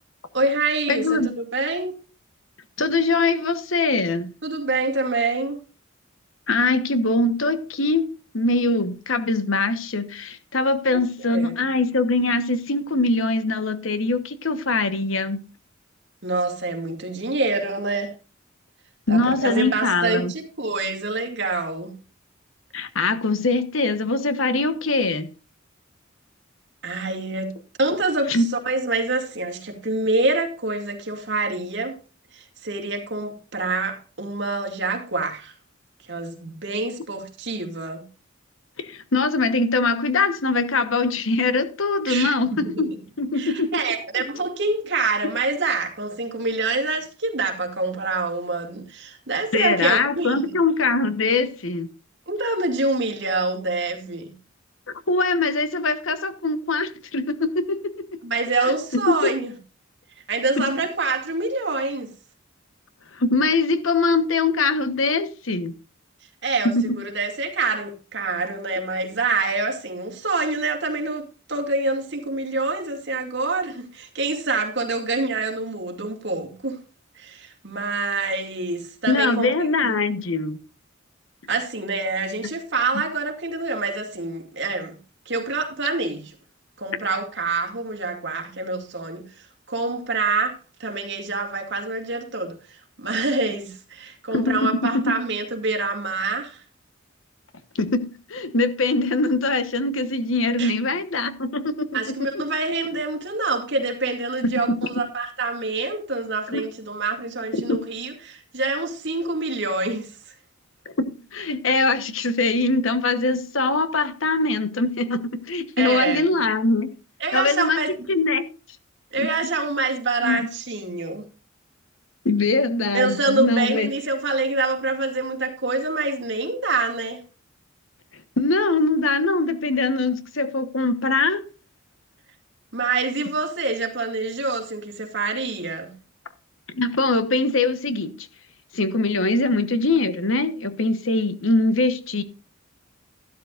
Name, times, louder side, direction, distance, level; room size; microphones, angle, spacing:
voice 1, 0.3-2.0 4.4-5.6 10.9-11.6 16.2-18.1 19.1-21.9 26.8-32.0 32.3-35.5 36.1-38.0 42.1-42.9 43.3-50.5 52.3-54.3 58.2-59.5 60.3-62.1 66.4-76.8 77.1-79.9 81.5-85.0 85.3-86.3 86.8-96.6 100.6-100.7 101.9-110.2 115.8-116.2 117.2-117.9 119.1-121.2 122.9-127.2 132.7-135.9, right 3 dB, 60° right, 2.3 m, -26 dB
voice 2, 0.9-1.3 2.8-4.3 6.5-8.1 8.3-15.4 19.1-20.3 22.7-25.3 28.3-28.5 38.8-42.9 43.2-43.8 44.2-44.5 49.5-51.9 55.1-58.1 58.6-58.7 59.1-59.3 60.6-60.7 63.1-65.8 66.6-67.0 79.1-80.6 94.3-95.1 97.7-102.3 104.4-104.8 106.5-106.6 107.7-107.8 111.3-116.9 117.3-117.8 118.1-118.4 119.2-119.3 120.2-120.4 122.2-123.9 128.4-131.4 136.7-138.3 138.7-142.2, left 3 dB, 80° left, 1.1 m, -22 dB
13.5 x 12.5 x 2.5 m
head